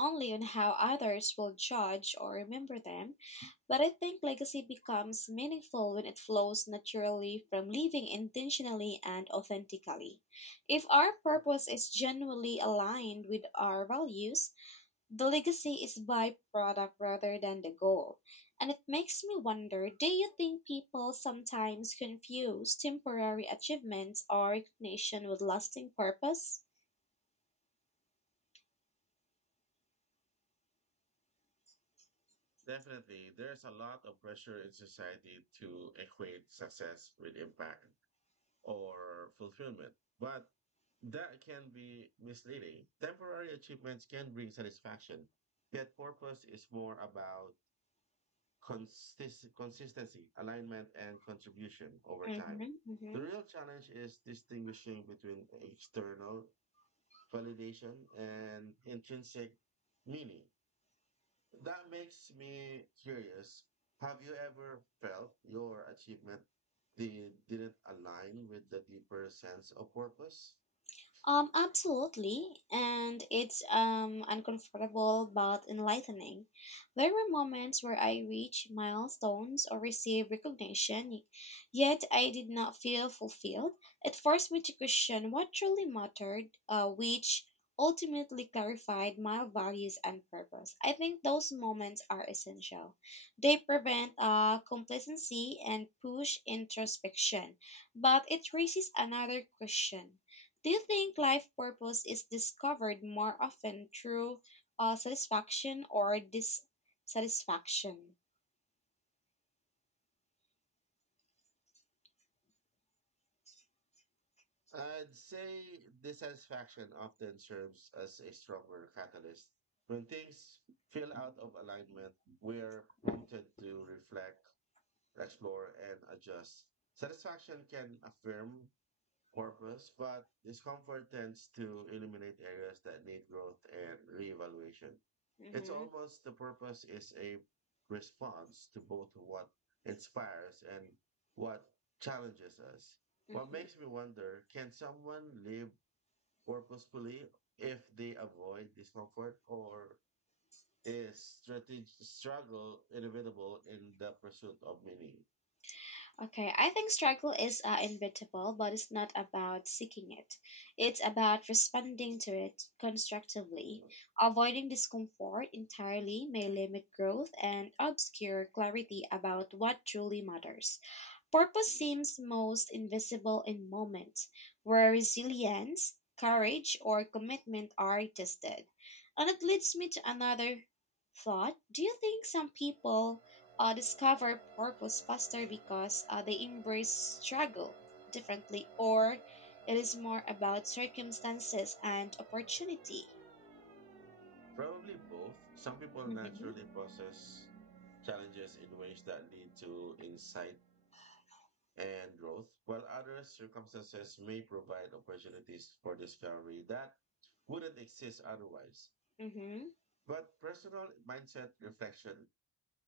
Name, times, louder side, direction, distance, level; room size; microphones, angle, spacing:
voice 1, 0.0-14.8 15.1-26.6 52.2-53.2 57.1-57.2 70.9-87.4 87.8-106.6 107.1-108.1 113.5-113.6 135.4-135.5 155.6-175.9 176.2-180.6 181.2-187.7 188.1-193.1 196.1-196.5 201.0-201.2 209.2-209.7, left 1 dB, 15° left, 0.3 m, -35 dB
voice 2, 32.7-37.9 38.6-39.9 40.2-40.5 41.0-45.3 45.7-47.5 48.6-52.6 53.1-56.5 57.3-59.5 60.1-60.5 61.5-63.6 64.0-66.4 67.0-70.6 71.1-71.3 114.7-119.5 119.9-120.6 120.9-124.5 125.1-126.6 127.0-128.7 129.3-135.0 135.5-137.4 137.9-139.5 139.8-140.9 141.4-141.7 142.0-143.0 143.3-145.7 146.5-147.3 147.6-150.0 150.8-155.2 163.7-164.0 194.6-197.5 198.0-200.6 201.8-206.9 207.2-208.9 210.1-212.3, right 6 dB, 35° right, 0.6 m, -47 dB
sound 1, 182.6-201.2, right 4 dB, 90° right, 1.1 m, -57 dB
3.5 x 2.7 x 3.2 m
cardioid pair, 95°, 42 cm